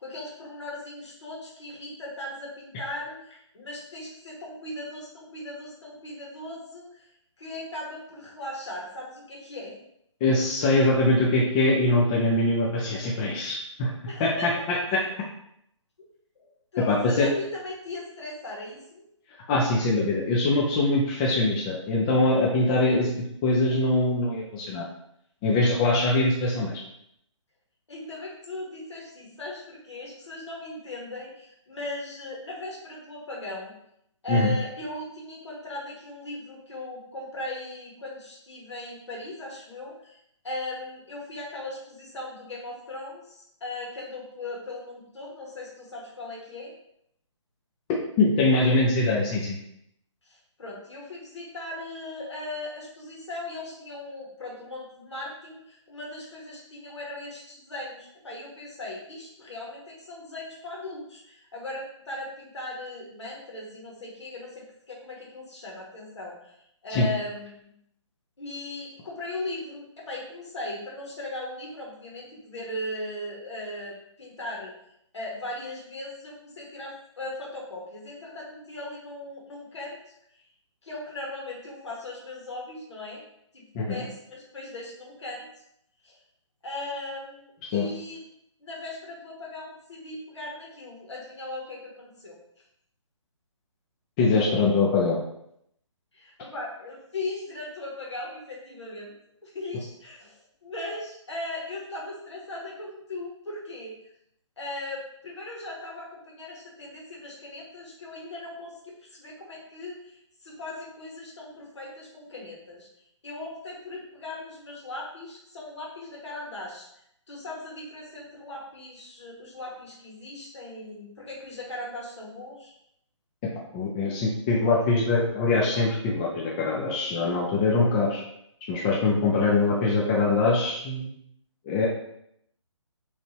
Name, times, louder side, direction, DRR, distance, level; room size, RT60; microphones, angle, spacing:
voice 1, 0.0-7.1 7.4-9.7 14.1-14.6 16.4-19.0 27.9-33.7 34.2-40.2 40.4-43.2 43.6-46.7 50.2-66.6 66.8-67.7 68.4-74.7 75.1-80.0 80.8-83.2 83.5-85.5 86.0-86.2 86.6-88.2 88.6-92.4 96.1-99.1 99.4-104.0 104.6-112.9 113.2-116.9 117.3-122.7, left 2 dB, 65° left, -3 dB, 1.8 m, -38 dB
voice 2, 10.2-13.9 14.2-14.5 16.9-17.3 19.5-23.1 23.4-24.8 25.4-26.7 34.3-34.5 48.2-49.6 66.9-67.0 83.7-84.0 87.7-87.9 94.2-95.2 123.7-128.2 128.7-131.1 131.7-131.9, left 2 dB, 15° left, -4 dB, 0.5 m, -23 dB
5.1 x 3.3 x 2.9 m, 0.75 s
figure-of-eight pair, 145°, 16 cm